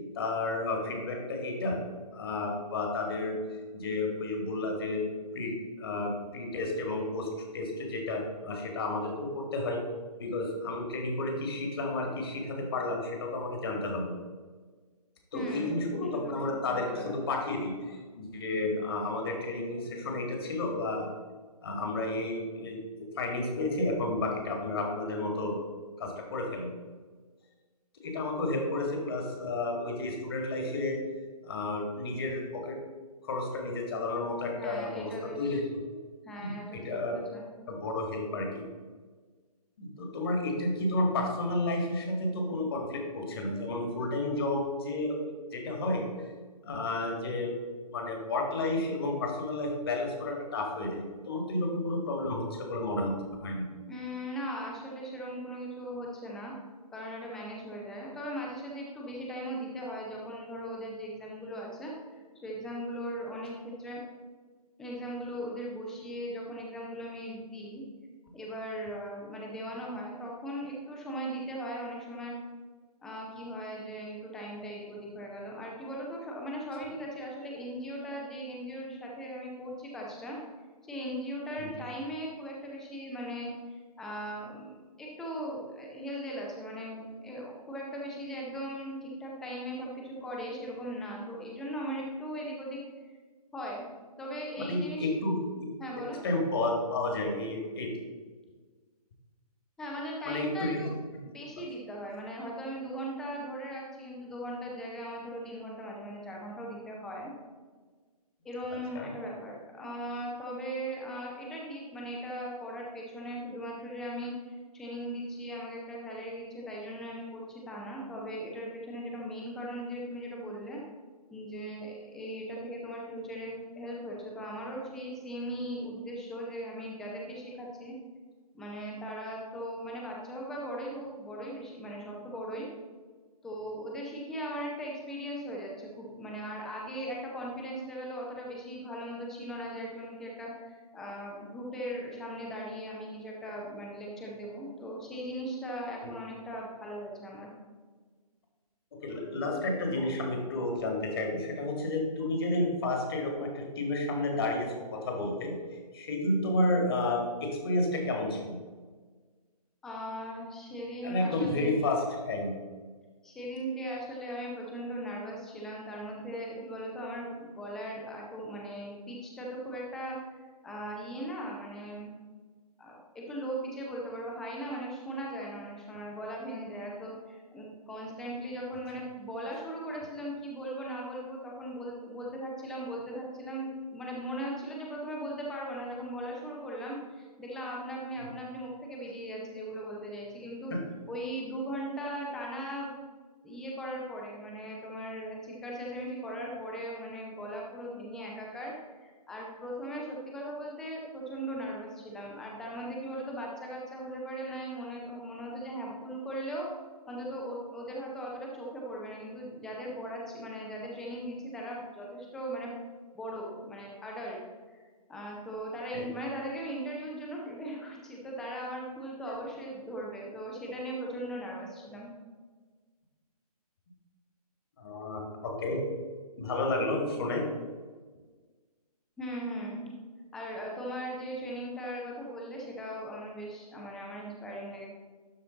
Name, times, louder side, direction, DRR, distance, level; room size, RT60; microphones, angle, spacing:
voice 1, 0.1-1.8 2.1-3.3 3.7-5.0 5.3-9.8 10.2-14.1 15.3-21.1 21.6-22.8 23.1-25.6 26.0-26.7 28.0-31.0 31.4-32.7 33.2-35.7 36.4-37.1 37.7-38.7 39.8-45.2 45.5-46.0 46.6-47.5 47.9-53.1 53.4-53.6 81.6-81.7 94.7-95.4 96.2-97.9 100.2-101.2 108.9-109.1 149.0-155.5 155.9-158.6 161.0-162.5 190.7-190.8 215.9-216.0 224.8-225.8 226.4-227.4, left 2 dB, 40° left, 2 dB, 1.6 m, -31 dB
voice 2, 15.3-17.2 34.5-36.0 36.2-37.5 53.9-56.5 56.9-61.9 62.4-64.0 64.8-67.8 68.3-72.4 73.0-80.4 80.9-92.8 93.5-93.8 94.2-95.1 95.8-96.2 99.8-100.9 101.2-107.3 108.4-114.3 114.7-120.8 121.3-127.9 128.5-132.7 133.4-147.5 159.8-161.7 163.2-172.1 172.8-190.7 191.1-193.0 193.4-198.7 199.0-206.7 207.1-212.7 213.1-214.4 214.7-214.8 215.1-222.1 229.2-229.9 230.3-234.9, equal, ahead, -2 dB, 0.4 m, -39 dB
12.0 x 4.3 x 3.9 m, 1.4 s
figure-of-eight pair, 140°, 20 cm